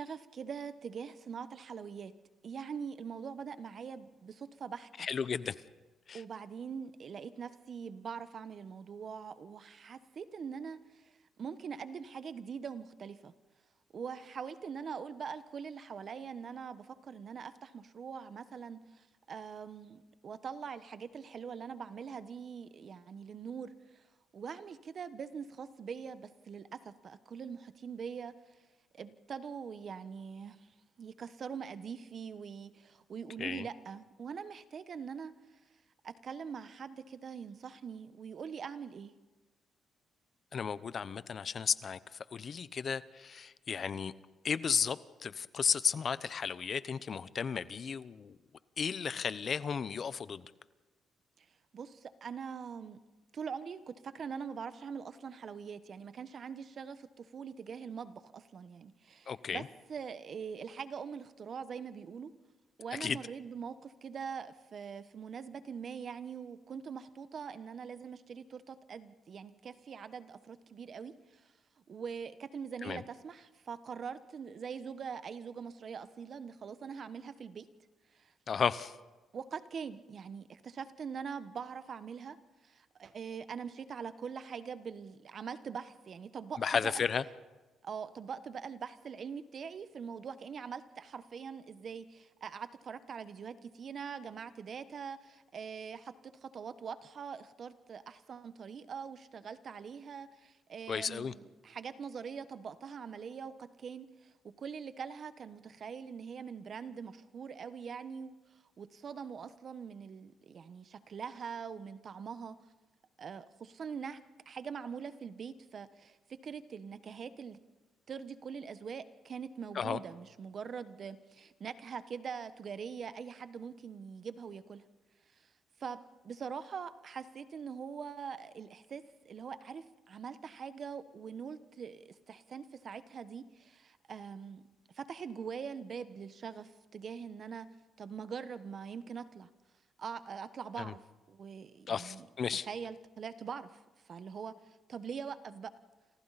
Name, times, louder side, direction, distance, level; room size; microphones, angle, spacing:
voice 1, 0.0-2.1 2.4-5.1 6.1-13.3 13.9-24.0 24.3-28.3 28.9-30.6 31.0-35.3 36.0-39.1 51.4-51.5 51.7-53.0 53.3-59.6 59.9-62.3 62.8-71.5 71.9-77.7 78.1-78.3 79.3-82.4 82.6-87.0 87.8-96.1 96.4-108.3 108.8-112.6 113.2-117.6 118.1-124.8 125.8-134.6 134.9-137.7 138.0-139.5 140.0-141.0 141.3-142.3 142.5-143.8 144.1-145.7, right 6 dB, 50° right, 1.2 m, -43 dB
voice 2, 5.0-5.5 6.1-6.2 33.4-33.7 40.5-44.1 44.4-48.4 48.8-50.5 59.3-59.6 62.9-63.2 72.8-73.0 78.5-79.0 86.6-87.2 100.9-101.3 119.7-120.0 140.8-140.9 141.9-142.7, left 6 dB, 50° left, 0.8 m, -34 dB
29.5 x 26.5 x 4.2 m
cardioid pair, 90°, 0 cm